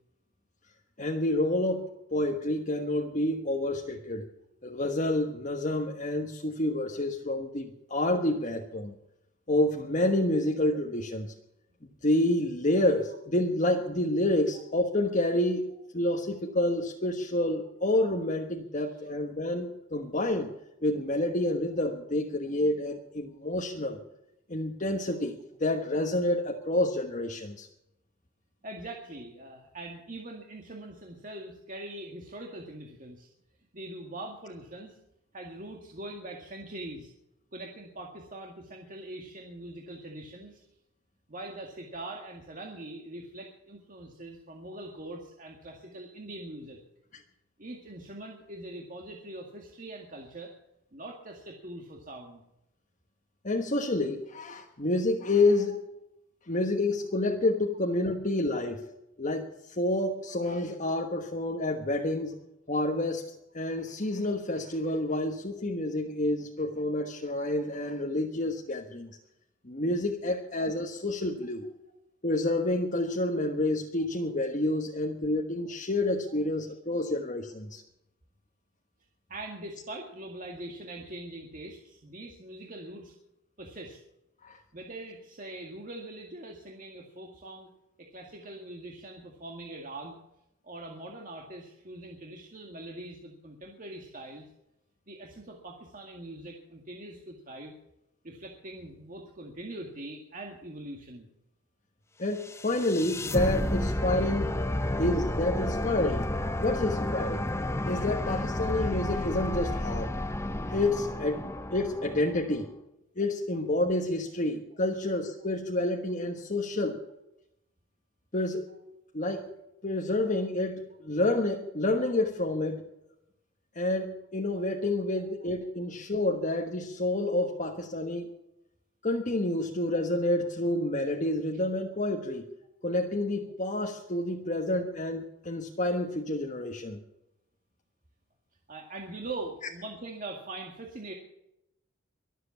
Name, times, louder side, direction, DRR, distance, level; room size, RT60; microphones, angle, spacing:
voice 1, 1.0-4.2 4.6-8.9 9.5-11.3 12.0-15.7 15.9-20.5 20.8-24.0 24.5-27.7 53.4-55.8 56.5-58.8 59.2-62.4 62.7-69.1 69.6-71.7 72.2-77.8 84.4-84.6 102.2-104.6 105.0-106.3 106.6-107.5 107.8-110.1 110.7-111.4 111.7-112.7 113.2-117.0 118.3-118.7 119.1-119.5 119.8-122.9 123.7-128.3 129.0-132.5 132.8-137.0, left 1 dB, 40° left, 1 dB, 1.3 m, -29 dB
voice 2, 28.6-33.3 33.7-35.0 35.3-37.1 37.5-40.6 41.3-46.8 47.6-50.5 50.9-52.4 55.6-55.8 79.3-83.2 83.6-84.0 84.7-87.7 88.0-90.2 90.6-94.5 95.1-97.7 98.2-101.3 111.1-111.2 125.4-125.5 134.4-134.5 138.7-141.1, right 2 dB, 40° right, 0 dB, 2.1 m, -42 dB
sound 1, 102.4-112.6, left 1 dB, 15° left, 0.7 m, -31 dB
23.5 x 7.9 x 7.2 m, 0.85 s
head